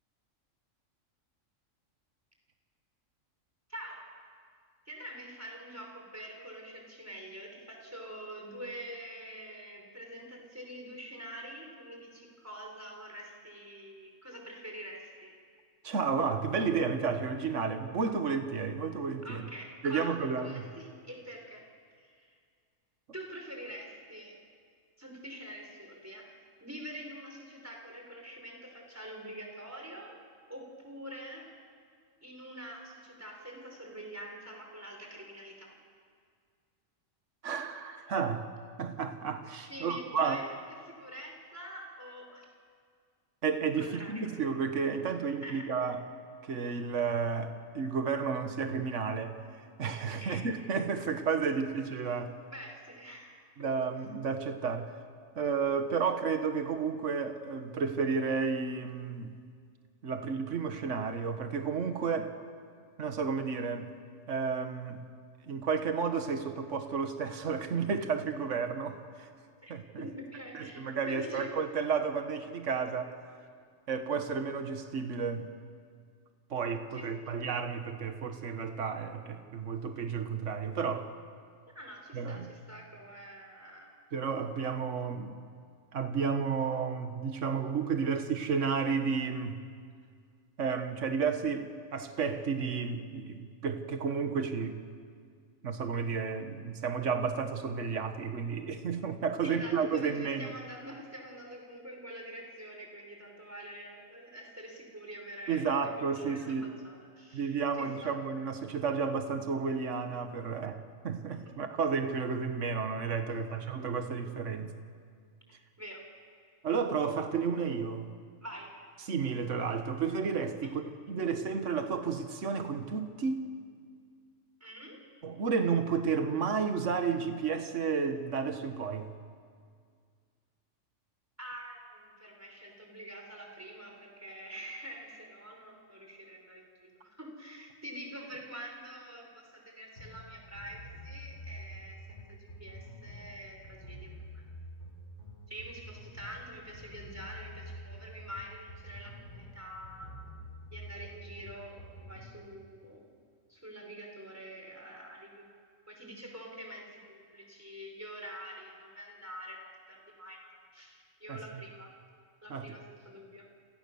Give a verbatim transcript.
Ciao, ti andrebbe di fare un gioco per conoscerci meglio? Ti faccio due presentazioni di due scenari, tu mi dici cosa vorresti, cosa preferiresti. Ciao, ah, che bella idea, mi piace, originale, molto volentieri, molto volentieri. Ok, cosa Vediamo cosa... preferiresti e perché? Tu preferiresti, sono tutti scenari assurdi, eh? Vivere in una società con riconoscimento facciale obbligatorio oppure in una società senza sorveglianza ma con alta criminalità? Ah. Oh, Vivi in wow. privacy e sicurezza o È, è contrario? difficilissimo perché intanto implica che il, il governo non sia criminale. Questa cosa è difficile da, Beh, sì. da- da accettare. Eh, però credo che comunque eh, preferirei mh, la pri- il primo scenario, perché comunque, non so come dire, ehm, in qualche modo sei sottoposto lo stesso alla criminalità del governo. Ok, Se magari quindi essere c'è... accoltellato quando esci di casa eh, può essere meno gestibile. Poi Ci potrei sta. sbagliarmi perché forse in realtà è, è molto peggio il contrario, però... No, no, ci sta, ci eh, sta come... però abbiamo, abbiamo, diciamo, comunque diversi scenari di, ehm, cioè diversi aspetti di, per- che comunque ci, non so come dire, siamo già abbastanza sorvegliati, quindi una cosa in più, una Esatto, cosa quindi in già stiamo meno. andando, stiamo andando comunque in quella direzione, quindi tanto vale eh, essere sicuri e avere più Esatto, sì, vigilanza sì. facciale. Ci Viviamo, sta. diciamo, in una società già abbastanza orwelliana per eh, una cosa in più, una cosa in meno, non è detto che faccia tutta questa differenza. Vero. Allora provo a fartene una io. Vai. Simile, tra l'altro, preferiresti Mhm. condividere sempre la tua posizione con tutti Mm. oppure non poter mai usare il G P S da adesso in poi? Ah, per me è scelta obbligata la prima perché se no non, non riuscirei ad andare in giro. Ti dico per quanto possa tenerci alla mia privacy, eh, senza G P S è tragedia per me. Cioè io mi sposto tanto, mi piace viaggiare, mi piace muovermi, mai rinuncerei alla comodità di andare in giro, vai su, sul navigatore, a- arrivi ovunque. Poi ti dice con che mezzi pubblici, gli orari, dove andare, non ti perdi mai, no? Io Eh ho la sì. prima, la Ah, prima senza dubbio.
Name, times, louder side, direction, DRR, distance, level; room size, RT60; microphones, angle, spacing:
voice 1, 3.7-4.1 4.9-15.3 19.2-21.6 22.0-22.4 23.1-24.4 25.0-30.2 30.5-31.5 32.2-35.8 39.6-42.5 43.8-44.4 45.4-45.7 50.2-50.4 51.7-51.8 52.5-53.4 69.6-71.6 76.9-77.4 81.7-84.0 99.4-108.1 111.3-111.5 113.3-113.4 114.2-114.3 115.8-116.1 118.4-118.7 120.6-120.8 124.6-125.0 131.4-142.0 142.3-144.4 145.5-150.1 150.7-153.1 153.5-155.5 155.9-161.9 162.4-163.5, right 1 dB, 10° right, 1 dB, 5.3 m, -46 dB
voice 2, 15.8-19.5 19.8-20.7 37.4-38.5 38.8-40.4 43.4-46.0 46.4-49.4 49.8-52.3 53.6-55.0 55.4-59.3 60.0-62.3 63.0-63.9 64.3-65.1 65.4-69.3 69.7-69.8 70.5-73.2 73.9-75.5 76.5-81.1 82.1-82.5 84.1-85.4 85.9-89.6 90.6-91.7 91.9-94.8 95.6-100.5 105.5-106.7 107.3-114.7 116.6-118.1 119.1-123.4 125.2-129.1 161.3-161.4 162.5-162.7, right 5 dB, 65° right, 7 dB, 1.7 m, -32 dB
sound 1, 140.0-152.4, equal, 65° left, 7.5 m, -47 dB
29.5 x 28.0 x 7.1 m, 2.1 s
omnidirectional pair, 1.4 m